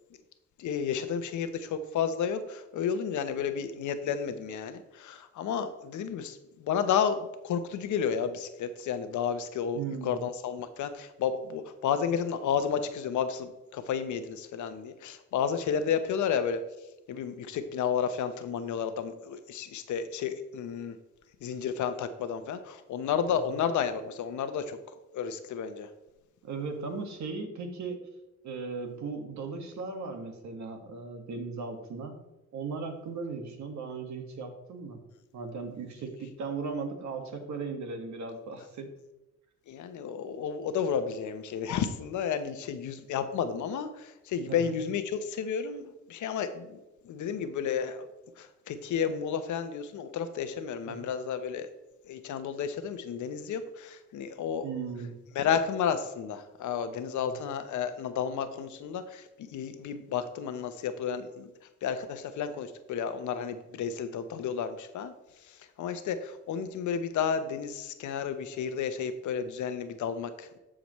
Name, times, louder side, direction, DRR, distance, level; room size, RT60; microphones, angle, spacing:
voice 1, 0.6-16.6 17.1-21.0 21.4-24.8 25.1-25.9 39.7-48.1 48.4-51.7 52.0-54.7 55.3-61.5 61.8-65.1 65.5-70.6, left 7 dB, 75° left, 10 dB, 0.9 m, -32 dB
voice 2, 9.7-10.2 23.3-23.4 26.4-28.0 28.4-32.2 32.5-35.0 35.3-38.9 44.5-44.8 50.9-51.1 54.6-55.2, right 4 dB, 70° right, 5 dB, 1.7 m, -37 dB
14.0 x 5.0 x 3.1 m, 1.0 s
cardioid pair, 90°, 30 cm